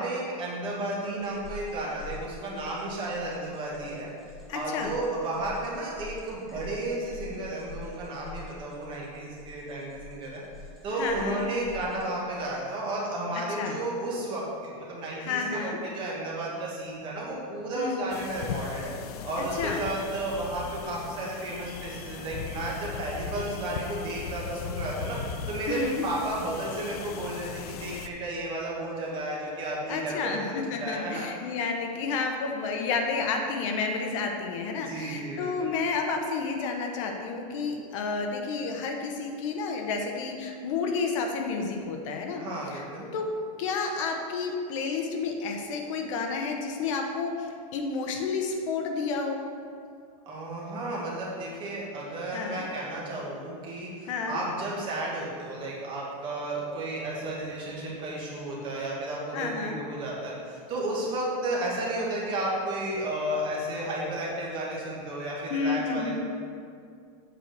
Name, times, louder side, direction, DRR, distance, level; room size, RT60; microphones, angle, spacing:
voice 1, 0.0-4.1 4.5-10.4 10.8-31.2 34.8-35.7 42.4-43.1 50.2-66.1, right 1 dB, 25° right, -4 dB, 1.8 m, -33 dB
sound 1, 1.2-12.1, left 3 dB, ahead, 1.0 m, -46 dB
voice 2, 4.5-4.9 11.0-11.4 13.6-13.8 15.2-15.8 17.7-18.0 19.4-19.8 25.7-26.0 29.9-42.4 42.7-42.8 43.1-43.3 43.6-49.4 52.3-52.6 54.1-54.4 59.3-59.8 65.5-66.1, left 4 dB, 55° left, 3 dB, 0.9 m, -30 dB
sound 2, 18.1-28.1, left 6 dB, 75° left, 0.6 m, -38 dB
8.0 x 4.6 x 6.5 m, 2.3 s
supercardioid pair, 165°, 20 cm